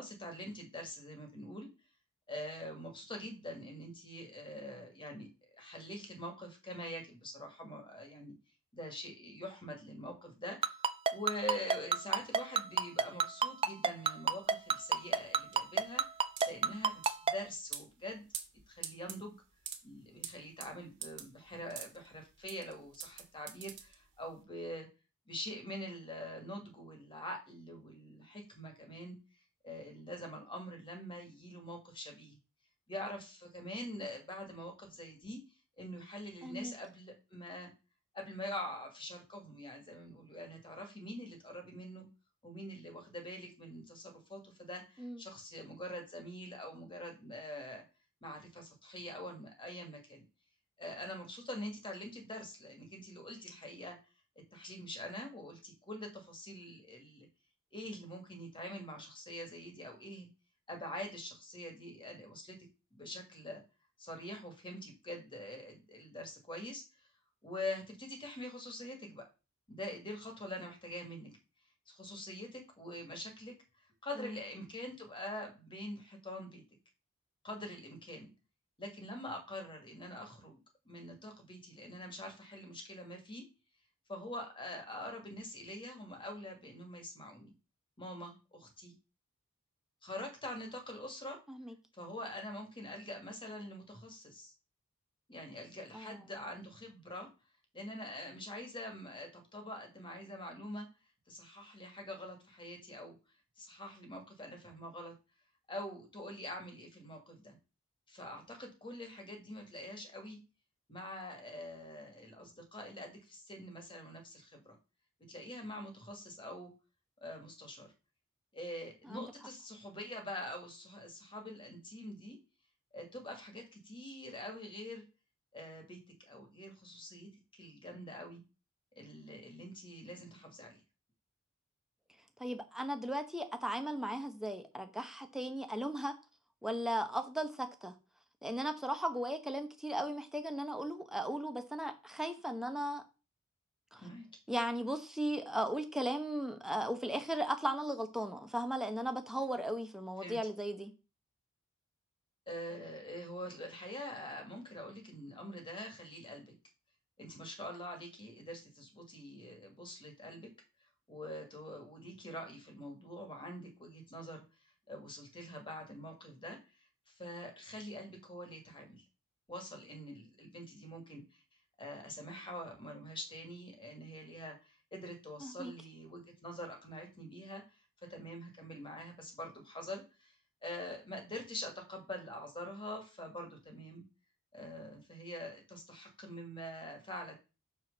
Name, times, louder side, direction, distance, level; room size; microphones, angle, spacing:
voice 1, 0.0-1.7 2.3-5.3 5.5-8.3 8.7-16.0 16.5-18.2 18.7-19.3 19.8-24.9 25.3-29.2 29.6-32.4 32.9-35.4 35.8-37.7 38.1-42.1 42.4-47.8 48.2-50.2 50.8-54.0 54.4-57.3 57.7-60.3 60.7-62.6 62.9-63.6 64.0-67.1 67.4-69.3 69.7-71.4 71.9-76.6 77.4-78.3 78.8-80.6 80.9-83.5 84.1-87.5 88.0-88.9 90.0-91.4 91.9-94.5 95.3-97.3 97.7-100.9 101.3-103.2 103.6-105.1 105.7-107.6 108.1-110.4 110.9-114.8 115.3-116.7 117.2-117.9 118.5-122.4 122.9-125.0 125.5-127.3 127.6-128.4 129.0-130.8 144.0-144.3 150.2-150.4 152.5-156.5 157.2-160.5 161.1-169.0 169.5-171.4 171.8-184.0 184.5-187.3, left 1 dB, 25° left, 1.9 m, -45 dB
Ringtone, 10.6-17.3, right 5 dB, 25° right, 0.4 m, -28 dB
sound 1, 14.4-24.4, right 9 dB, 55° right, 1.7 m, -46 dB
voice 2, 36.4-36.7 45.0-45.2 74.2-74.3 91.5-91.7 95.9-96.2 119.1-119.3 132.4-136.1 136.6-137.9 138.4-143.0 143.9-144.0 144.5-150.9 175.4-175.7, right 1 dB, ahead, 0.9 m, -37 dB
6.0 x 4.5 x 6.5 m
head